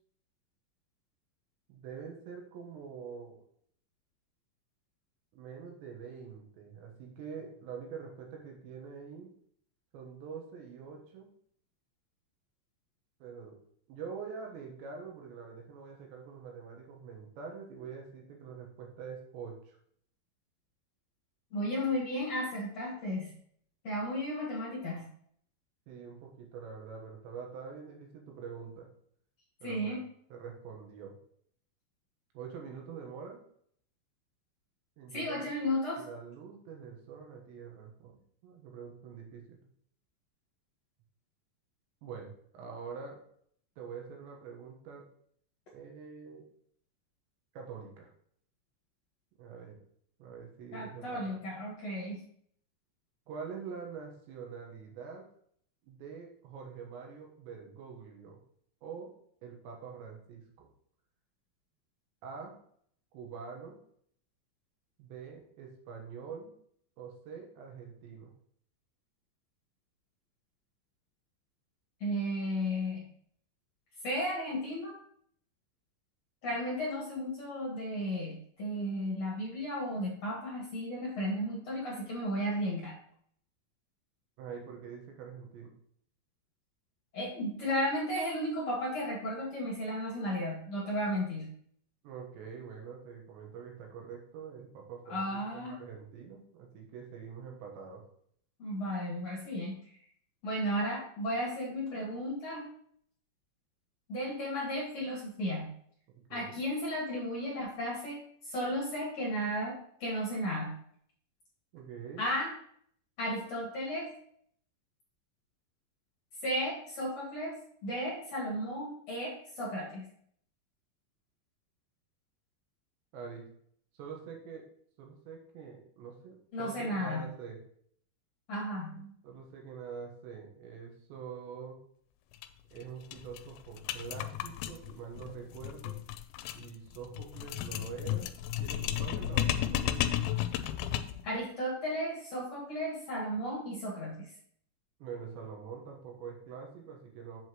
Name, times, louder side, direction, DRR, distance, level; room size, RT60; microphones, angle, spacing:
voice 1, 1.7-3.4 5.3-9.3 9.9-11.3 13.2-13.6 13.9-19.8 25.9-28.9 29.6-30.0 30.3-31.2 32.4-33.4 35.0-35.5 36.0-39.4 42.0-43.2 43.8-45.1 45.7-46.5 47.5-48.1 49.4-49.8 50.2-51.4 53.3-55.3 55.8-58.4 58.8-59.1 59.4-60.7 62.2-62.5 63.1-63.8 65.0-66.5 67.0-68.3 84.4-85.7 92.0-98.0 106.3-106.6 111.7-112.3 123.1-123.5 123.9-124.7 125.0-127.6 129.2-131.8 132.7-136.0 136.6-138.3 138.6-140.3 145.0-147.4, right 6 dB, 75° right, 1 dB, 3.4 m, -45 dB
voice 2, 21.5-23.3 23.8-25.0 29.6-30.0 35.1-36.0 50.7-52.2 72.0-73.0 74.0-74.9 76.4-82.9 87.1-91.5 95.1-95.7 98.6-99.8 100.4-102.6 104.1-105.7 106.3-108.2 108.4-109.7 110.0-110.7 112.2-112.5 113.2-114.1 116.4-120.0 126.5-127.2 128.5-129.1 141.2-144.3, equal, 45° left, -4 dB, 2.6 m, -34 dB
sound 1, 132.3-132.5 132.8-132.9 133.1-141.3, left 11 dB, 85° left, 3.0 m, -34 dB
8.0 x 7.9 x 3.1 m, 0.63 s
omnidirectional pair, 5.3 m